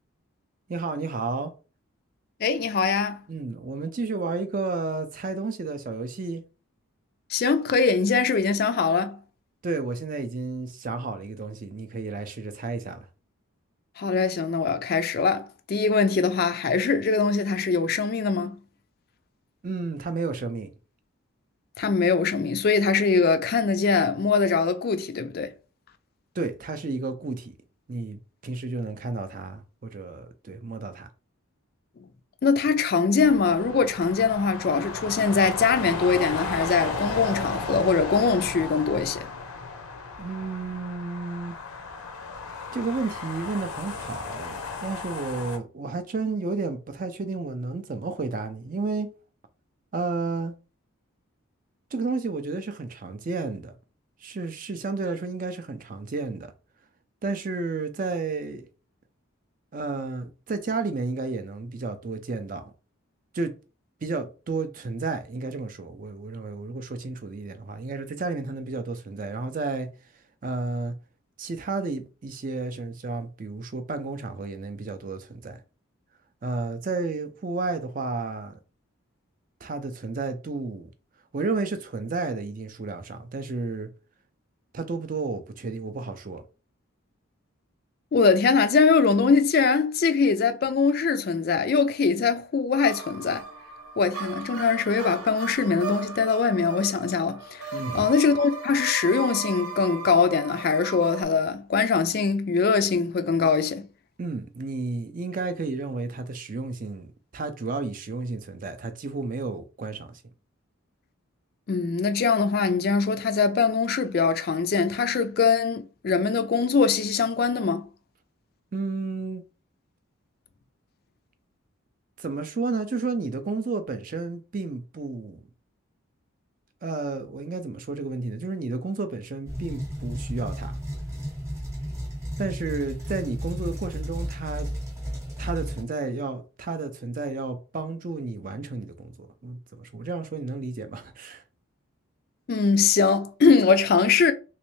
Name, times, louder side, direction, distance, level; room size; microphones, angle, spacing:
voice 1, 0.7-1.5 3.3-6.4 9.6-13.1 19.6-20.7 26.3-27.5 27.9-31.1 40.2-41.6 42.7-49.1 49.9-50.5 51.9-53.8 54.2-56.5 57.2-58.7 59.7-62.7 63.3-63.5 64.0-69.9 70.4-71.0 71.4-75.6 76.4-78.6 79.6-80.9 81.3-83.9 84.7-86.4 97.7-98.1 104.2-110.2 118.7-119.4 122.2-125.5 126.8-130.8 132.4-134.7 135.4-141.4, right 3 dB, 40° right, 0.4 m, -32 dB
voice 2, 2.4-3.2 7.3-9.2 14.0-18.6 21.8-25.5 32.4-39.3 88.1-93.4 94.0-103.8 111.7-117.8 142.5-144.3, left 5 dB, 45° left, 0.3 m, -22 dB
sound 1, 33.2-45.6, left 3 dB, 80° left, 0.6 m, -34 dB
sound 2, 92.8-101.2, right 4 dB, 85° right, 0.7 m, -37 dB
sound 3, 129.5-135.8, equal, 15° right, 0.9 m, -33 dB
3.1 x 3.0 x 3.1 m
head